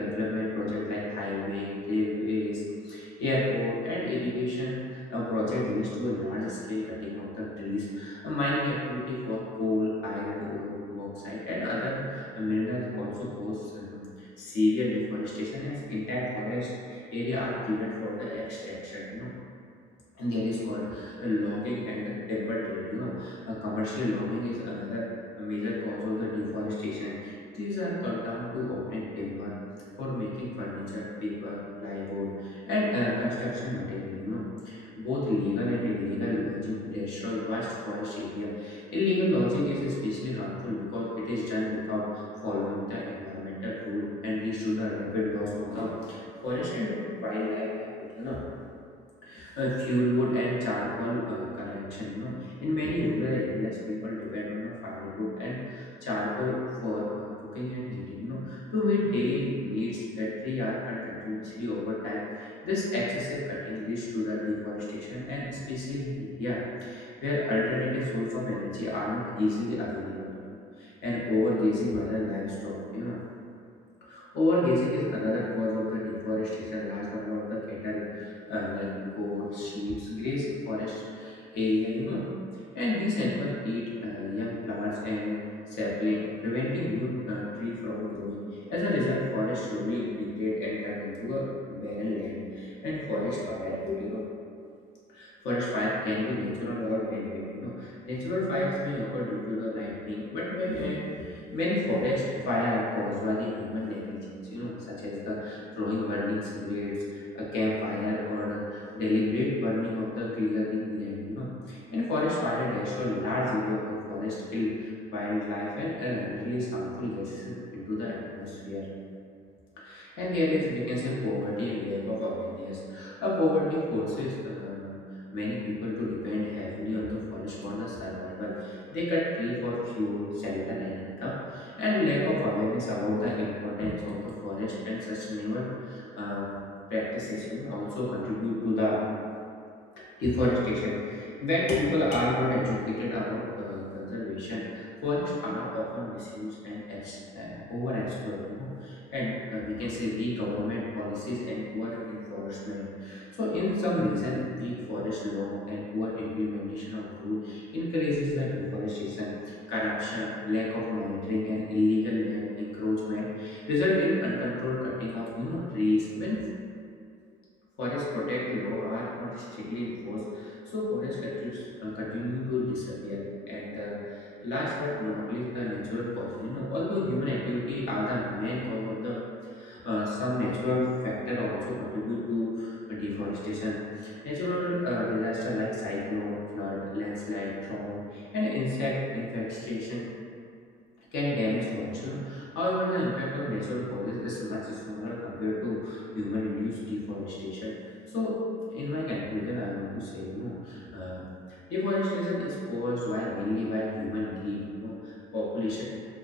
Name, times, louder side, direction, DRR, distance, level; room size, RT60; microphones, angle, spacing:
voice 1, 0.0-19.3 20.2-25.1 25.4-29.5 30.0-48.4 49.2-73.2 74.0-82.2 82.5-85.4 85.7-94.3 95.1-118.9 119.8-136.5 136.9-139.0 140.0-166.4 167.8-190.1 191.1-198.4 198.7-205.8, left 2 dB, 85° left, -6 dB, 0.7 m, -31 dB
2.4 x 2.2 x 2.4 m, 2.3 s
cardioid pair, 110°, 17 cm